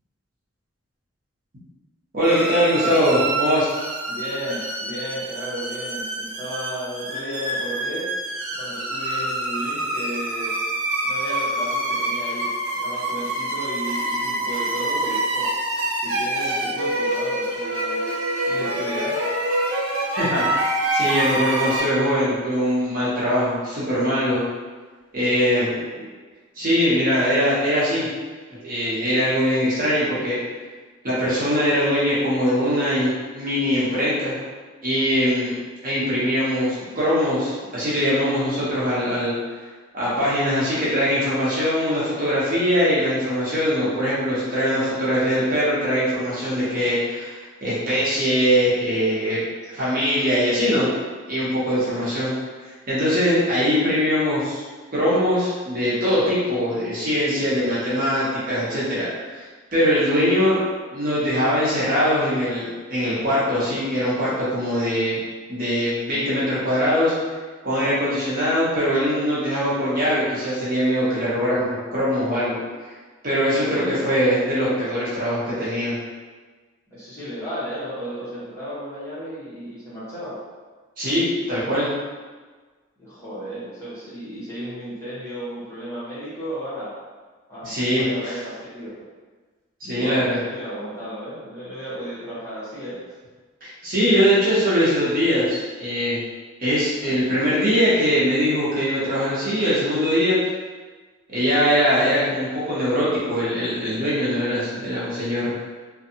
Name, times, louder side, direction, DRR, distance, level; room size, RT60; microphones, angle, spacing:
voice 1, 2.1-3.7 20.2-20.5 20.9-24.4 25.1-25.7 26.6-28.1 28.6-30.4 31.0-34.3 34.8-35.6 35.8-39.3 39.9-49.4 49.7-50.9 51.3-52.3 52.9-54.6 54.9-59.5 59.7-60.6 60.9-65.2 65.5-67.1 67.6-72.6 73.2-76.0 81.0-81.9 87.7-88.3 89.8-90.4 93.6-96.2 96.6-100.4 101.3-105.5, equal, 40° right, -9 dB, 0.7 m, -22 dB
sound 1, 2.2-21.8, right 1 dB, 75° right, 0.5 m, -26 dB
voice 2, 4.1-8.1 8.6-10.5 11.0-15.5 16.0-18.0 18.5-19.2 25.6-26.1 26.6-26.7 51.9-52.1 73.7-74.1 76.9-80.4 83.0-86.9 87.5-89.1 89.8-93.0 97.0-97.5, equal, 15° left, -12 dB, 0.9 m, -34 dB
2.6 x 2.3 x 2.7 m, 1.4 s
head